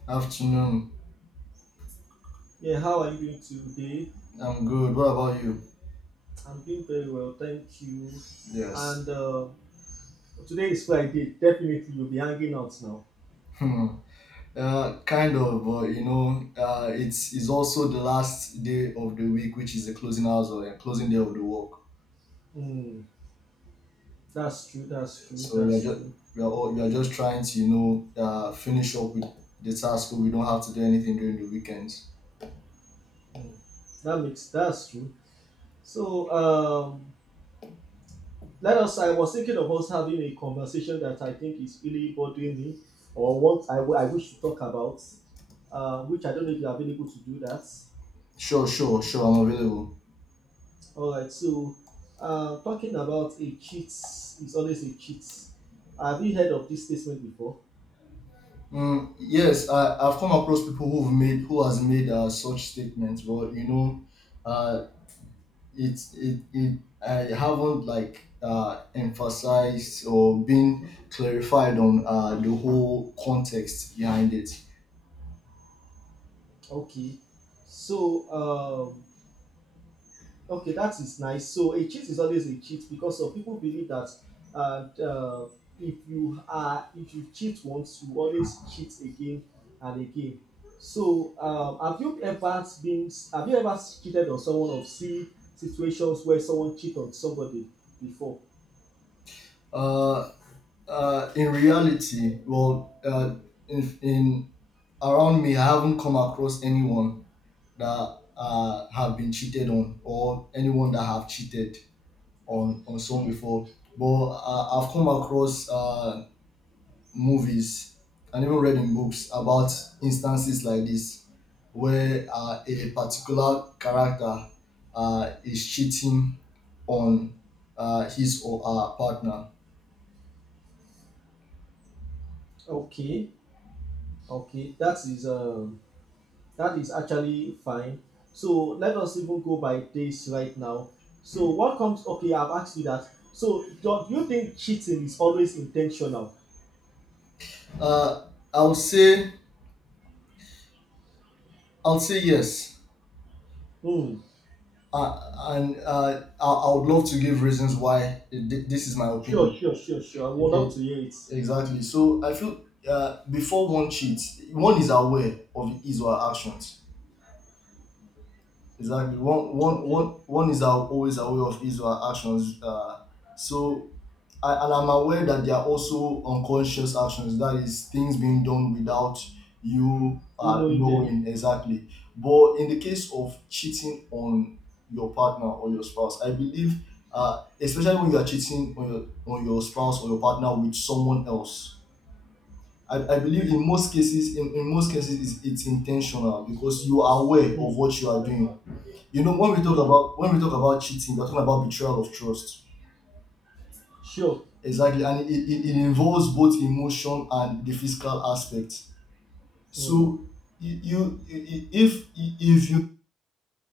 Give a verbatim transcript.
Afternoon. Yeah, how are you doing today? I'm good. What about you? I'm doing very well, thank you. Yes. And uh, today is Friday. Definitely, you'll be hanging out now. Hmm. Uh, kind of, but you know, uh, it's it's also the last day of the week, which is the closing hours or the closing day of the work. Hmm, that's true. That's true. So we are That's just true. we are all, we are just trying to you know uh, finish up with the task so we don't have to do anything during the weekends. Hmm. That makes that's true. So um, let us. I was thinking of us having a conversation that I think is really bothering me, or what I, w- I wish to talk about, uh, which I don't know if you're available to do that. Sure, sure, sure. I'm available. All right, so uh, talking about a cheat is always a cheat. Have you heard of this statement before? Mm, yes, I, I've come across people who've made who has made uh, such statements, but you know, uh, it's it, it I haven't like uh, emphasized or been clarified on uh, the whole context behind it. Okay, so um, okay, that is nice. So a cheat is always a cheat because some people believe that uh, uh, if you are if you cheat once, you always cheat again and again. So um, have you ever been have you ever cheated on someone or see situations where someone cheat on somebody before? Uh, uh, in reality, well, uh, in, in around me, I haven't come across anyone that uh, have been cheated on or anyone that have cheated on on someone before. But uh, I've come across uh, movies and even read in books about instances like this where uh, a particular character uh, is cheating on uh, his or her partner. Okay, okay, that is um that is actually fine. So let us even go by this right now. So what comes? Okay, I've asked you that. So do, do you think cheating is always intentional? Uh, I would say I would say yes. Hmm. Uh, and uh, I, I would love to give reasons why th- this is my Sure, opinion. sure, sure, sure. I would love Okay, to hear it. exactly. So I feel uh, before one cheats, one is aware of his or her actions. Exactly. One, one, one, Okay. one is al- always aware of his or her actions. Uh, so, I, and I'm aware that there are also unconscious actions. That is things being done without you You uh, knowing them. knowing exactly. But in the case of cheating on your partner or your spouse, I believe, uh, especially when you are cheating on your on your spouse or your partner with someone else, I, I believe in most cases, in, in most cases, it's, it's intentional because you are aware of Hmm. what you are doing. You know, when we talk Hmm. about when we talk about cheating, we're talking about betrayal of trust. Sure. Exactly, and it, it, it involves both emotion and the physical aspect. Hmm. So you, you, you if if you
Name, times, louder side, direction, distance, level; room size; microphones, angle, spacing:
voice 1, 0.1-0.8 4.4-5.6 8.5-9.0 13.6-14.0 14.3-21.7 25.4-26.0 26.4-29.3 29.6-32.0 37.6-37.7 48.4-49.9 58.7-64.0 64.4-64.9 65.7-66.7 67.0-68.1 68.4-74.6 99.3-99.5 99.7-100.3 100.9-103.4 103.7-104.4 105.0-107.2 107.8-111.7 112.5-113.6 113.9-116.2 117.1-117.8 118.3-121.2 121.7-124.4 124.9-126.3 126.9-127.3 127.8-129.4 134.1-134.2 141.3-141.5 147.4-148.2 148.5-149.3 151.8-152.7 154.9-159.5 160.4-160.7 161.3-162.6 162.8-166.7 168.8-173.0 173.3-173.9 174.4-179.3 179.6-181.8 182.1-184.5 184.9-186.8 187.1-191.7 192.9-198.8 199.1-202.6 204.6-208.8 209.7-210.2 210.6-212.8, left 3 dB, 55° left, 0.6 m, -24 dB
voice 2, 2.6-4.0 6.4-9.5 10.5-13.0 22.5-23.0 24.3-26.1 33.3-33.5 34.0-35.1 35.8-37.1 38.6-42.7 43.2-45.1 45.7-47.8 51.0-51.7 52.2-55.4 56.0-57.5 75.6-75.7 76.7-77.1 77.7-79.0 80.5-84.1 84.5-85.5 85.8-89.4 89.8-90.3 90.8-95.2 95.6-97.6 98.0-98.3 102.7-102.9 132.7-133.2 134.3-135.8 136.6-138.0 138.3-140.9 141.2-146.3 153.8-154.2 159.3-161.3 169.9-170.0 180.4-181.1 197.5-197.7 198.1-198.5 198.8-198.9 199.7-199.9 201.3-201.4 204.0-204.4 209.8-210.0, right 4 dB, 55° right, 0.6 m, -28 dB
2.4 x 2.2 x 2.3 m
supercardioid pair, 55°, 0 cm